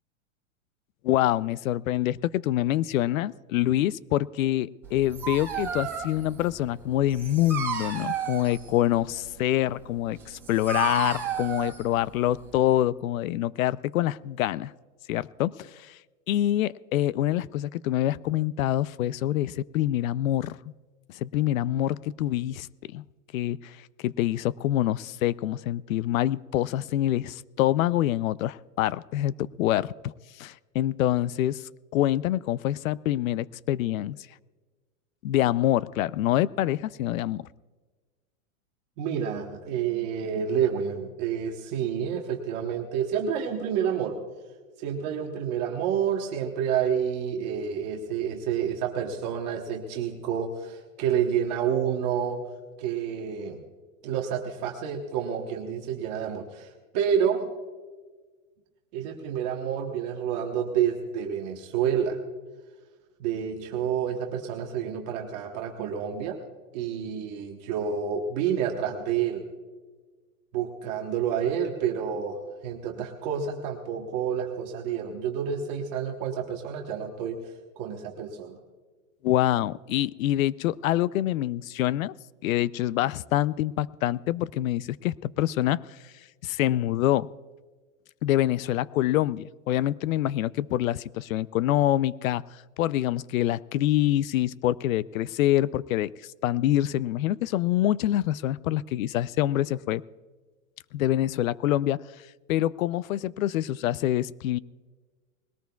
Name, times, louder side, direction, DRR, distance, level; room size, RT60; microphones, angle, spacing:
voice 1, 1.0-14.7 15.1-16.0 16.3-20.6 21.1-22.7 22.9-23.0 23.3-23.8 24.0-30.1 30.4-31.6 31.9-34.2 35.2-37.4 79.2-82.1 82.4-86.1 86.4-87.3 88.2-92.4 92.8-96.1 96.4-100.0 100.9-102.0 102.5-104.6, left 13 dB, 85° left, 20 dB, 0.5 m, -26 dB
Dog, 4.8-12.7, right 7 dB, 5° right, 3.5 m, -34 dB
voice 2, 39.0-44.2 44.8-52.4 52.8-53.6 54.0-57.5 58.9-62.2 63.2-66.4 66.7-69.4 70.5-77.4 77.8-78.6, right 8 dB, 30° right, 1 dB, 1.1 m, -29 dB
21.0 x 18.0 x 2.3 m, 1.3 s
supercardioid pair, 175°, 40 cm